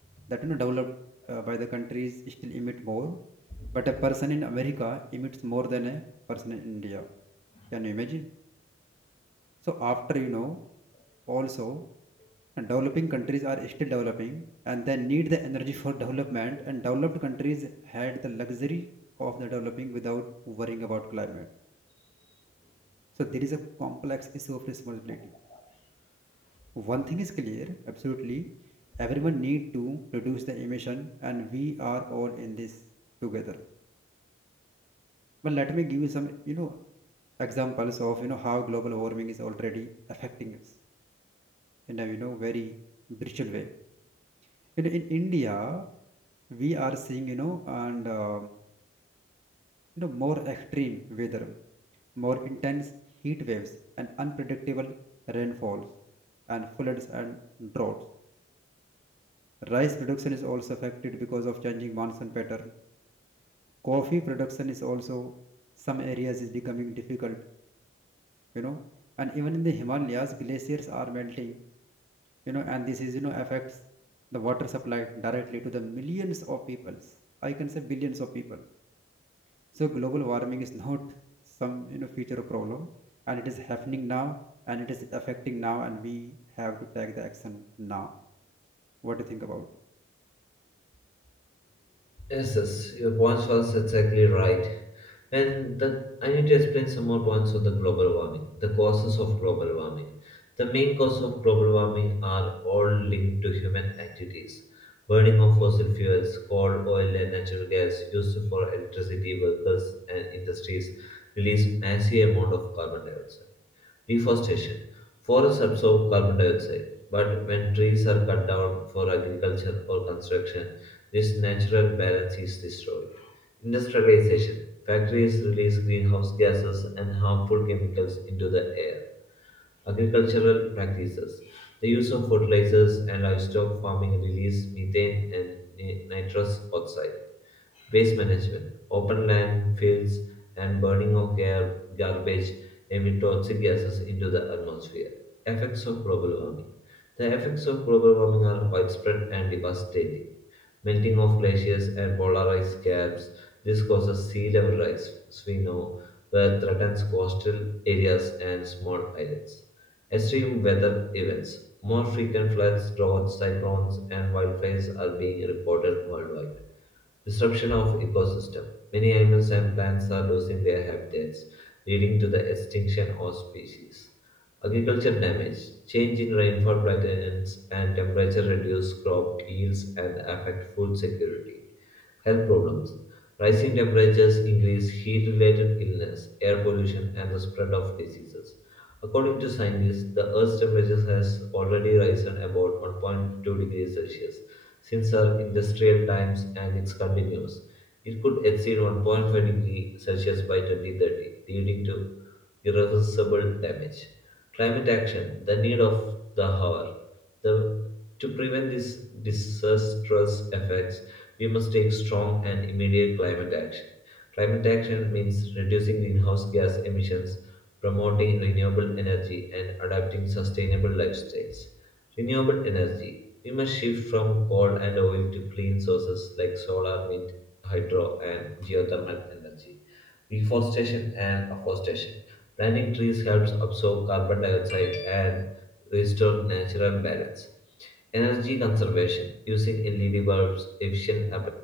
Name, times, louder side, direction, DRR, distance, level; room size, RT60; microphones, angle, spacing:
voice 1, 0.3-0.9 1.3-3.2 3.7-6.0 6.3-7.1 7.7-8.3 9.6-10.6 11.3-11.8 12.6-18.9 19.2-21.5 23.2-25.2 26.8-28.5 29.0-32.8 33.2-33.6 35.4-36.7 37.4-40.6 41.9-42.7 43.1-43.7 44.8-45.8 46.5-48.5 50.0-51.5 52.2-52.9 53.2-53.7 54.0-54.9 55.3-55.9 56.5-58.0 59.6-62.7 63.8-65.3 65.9-67.4 68.5-68.8 69.2-71.6 72.5-73.6 74.3-77.0 77.4-78.6 79.7-81.0 81.6-82.9 83.3-84.4 84.7-88.1 89.0-89.7, right 2 dB, 35° right, 6 dB, 0.7 m, -31 dB
voice 2, 92.3-113.2 114.1-114.8 115.3-123.3 123.6-124.6 124.9-129.0 129.9-137.1 137.8-140.2 140.6-142.5 142.9-145.1 145.5-146.6 146.9-150.2 150.8-155.9 156.3-159.6 160.1-161.6 161.8-166.5 167.3-174.1 174.6-181.6 182.0-182.9 183.4-188.4 188.8-197.6 198.0-202.1 202.6-204.1 204.5-206.1 206.4-206.9 207.4-207.8 208.2-217.4 217.8-221.6 222.2-227.3 227.6-232.1 232.6-235.5 235.9-237.5 237.8-241.5, left 1 dB, 35° left, 3 dB, 1.8 m, -25 dB
17.5 x 14.5 x 2.3 m, 0.80 s
head